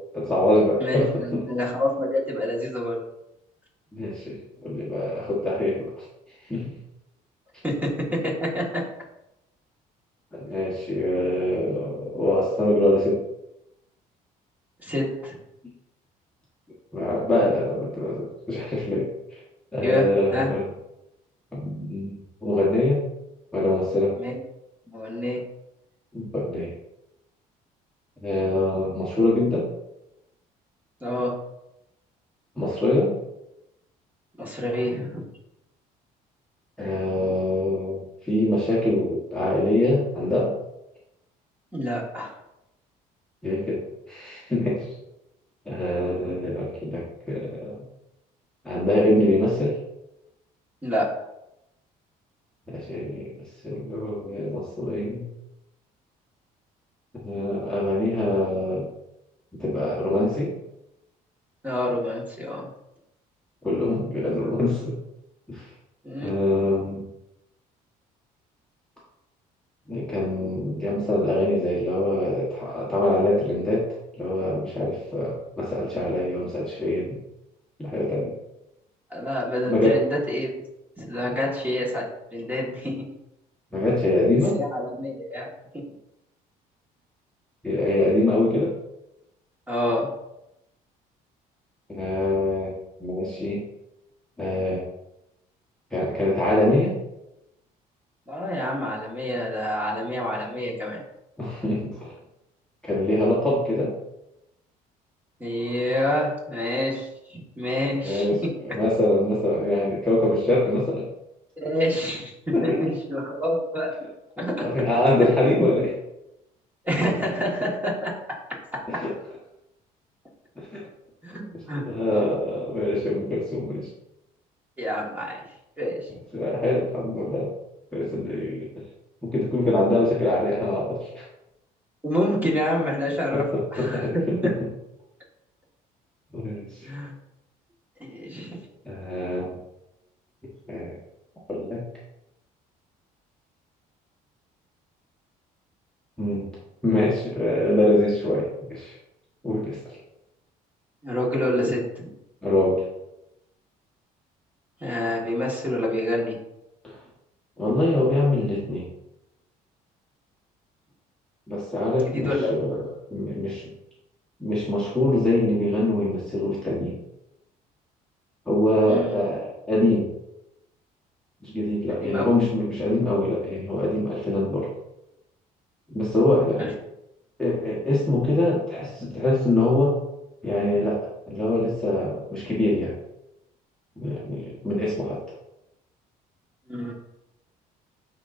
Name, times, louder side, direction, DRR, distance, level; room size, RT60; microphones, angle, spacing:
voice 1, 0.1-1.4 3.9-6.1 6.5-6.7 10.3-13.2 16.9-19.4 19.7-20.6 21.5-23.0 23.5-24.1 26.1-26.7 28.2-29.7 32.6-33.1 36.8-40.5 43.4-44.8 45.7-47.8 48.6-49.8 52.7-53.4 53.6-55.2 57.2-58.9 59.6-60.5 63.6-65.0 65.5-65.7 66.2-67.1 69.9-73.9 74.2-77.2 77.8-78.3 79.7-80.0 83.7-84.6 87.6-88.7 91.9-92.7 93.0-93.6 94.4-94.8 95.9-97.0 101.4-102.1 102.8-103.9 108.0-108.4 108.6-111.1 112.5-112.9 114.6-115.9 118.9-119.1 120.6-120.8 121.9-123.9 126.3-127.5 127.9-128.8 129.2-131.2 133.3-134.2 134.4-134.5 136.3-136.9 138.8-139.6 140.7-140.9 141.5-141.8 146.2-146.5 146.8-148.9 149.4-149.8 152.4-152.8 156.8-157.0 157.6-158.9 161.5-162.8 163.1-163.6 164.4-166.9 168.5-170.1 171.4-174.7 175.9-176.7 177.4-180.0 180.4-182.9 184.0-185.2, left 1 dB, 5° left, -7 dB, 1.2 m, -24 dB
voice 2, 0.8-3.0 7.6-8.8 14.8-15.4 19.8-20.1 20.3-20.5 24.2-24.4 24.9-25.4 31.0-31.3 34.4-35.2 41.7-42.3 50.8-51.1 61.6-62.7 66.0-66.3 79.1-80.5 81.0-83.1 84.5-85.5 85.7-85.8 89.7-90.1 98.3-101.0 105.4-108.3 111.6-113.9 114.4-114.7 115.6-115.7 116.8-118.1 121.2-122.6 124.8-125.4 125.8-126.1 132.0-133.4 133.7-134.1 134.4-134.5 136.8-137.1 138.0-138.6 151.0-152.1 154.8-156.4 162.0-162.7 168.9-169.2 172.0-172.2 176.6-176.7 186.7-186.9, left 1 dB, 10° right, -2 dB, 1.6 m, -27 dB
9.8 x 3.9 x 2.6 m, 0.87 s
cardioid pair, 135°, 15 cm